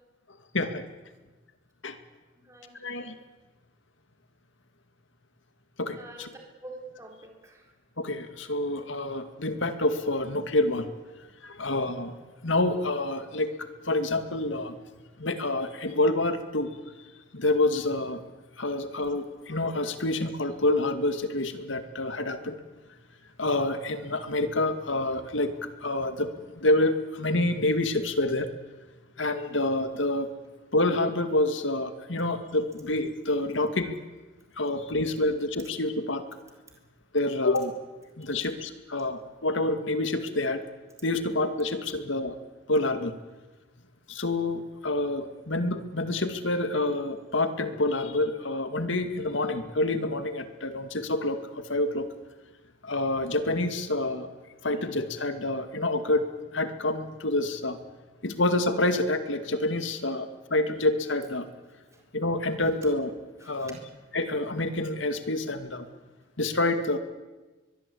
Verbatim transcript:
Yeah. Hi. Okay. Uh, So, that was the topic. okay. So uh, the impact of uh, nuclear war. Uh, now, uh, like for example, uh, ma- uh, in World War Two, there was uh, a, a you know a situation called Pearl Harbor situation that uh, had happened uh, in America. Uh, like uh, the there were many navy ships were there, and uh, the Pearl Harbor was uh, you know the bay, the docking uh, place where the ships used to park their uh, the ships, uh, whatever navy ships they had, they used to park the ships in the Pearl Harbor. So uh, when the when the ships were uh, parked in Pearl Harbor, uh, one day in the morning, early in the morning at around six o'clock or five o'clock, uh, Japanese uh, fighter jets had uh, you know occurred had come to this. Uh, it was a surprise attack. Like Japanese uh, fighter jets had uh, you know entered the uh, a- uh, American airspace and uh, destroyed the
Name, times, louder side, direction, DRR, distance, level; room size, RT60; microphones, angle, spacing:
voice 1, 0.5-0.8 1.8-2.0 2.8-3.1 5.8-6.3 8.0-10.9 11.4-12.1 12.4-14.7 15.2-16.7 17.3-18.2 18.6-22.6 23.4-25.6 25.8-28.5 29.2-30.3 30.7-34.0 34.6-36.2 37.1-37.8 38.2-40.6 41.0-42.4 42.7-43.1 44.1-52.1 52.8-54.3 54.6-56.3 56.5-57.8 58.2-61.5 62.1-63.1 63.5-63.7 64.1-65.9 66.4-67.0, left 2 dB, 70° left, 9 dB, 2.2 m, -27 dB
voice 2, 2.4-2.8 6.0-7.6 61.9-62.0 63.4-63.8, right 2 dB, 15° right, 1 dB, 4.1 m, -46 dB
23.0 x 21.5 x 8.6 m, 1.2 s
head